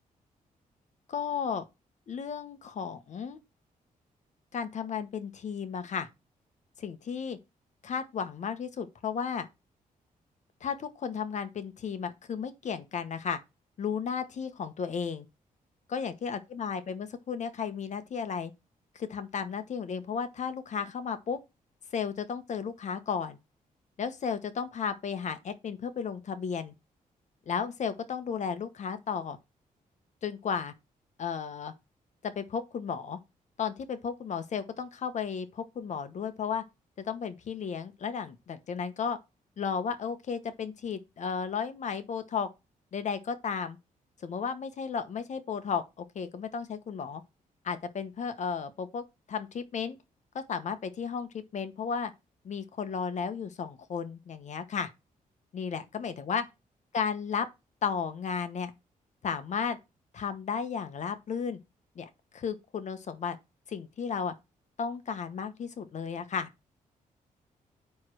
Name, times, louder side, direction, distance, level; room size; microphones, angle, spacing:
voice 1, 1.1-1.6 2.1-3.4 4.5-6.1 6.8-7.4 7.8-9.5 10.6-13.4 13.8-15.3 15.9-18.5 18.9-21.4 21.9-23.4 24.0-26.7 27.5-29.4 30.2-30.7 31.2-31.7 32.2-33.2 33.6-36.6 37.0-39.2 39.6-42.5 42.9-43.8 44.2-47.2 47.6-49.0 49.3-50.0 50.3-52.1 52.4-54.9 55.5-56.4 56.9-57.5 57.8-58.7 59.2-59.8 60.1-61.6 62.0-63.4 63.7-64.3 64.8-66.5, left 6 dB, 55° left, 1.1 m, -34 dB
9.5 x 3.2 x 6.1 m
cardioid pair, 125°, 14 cm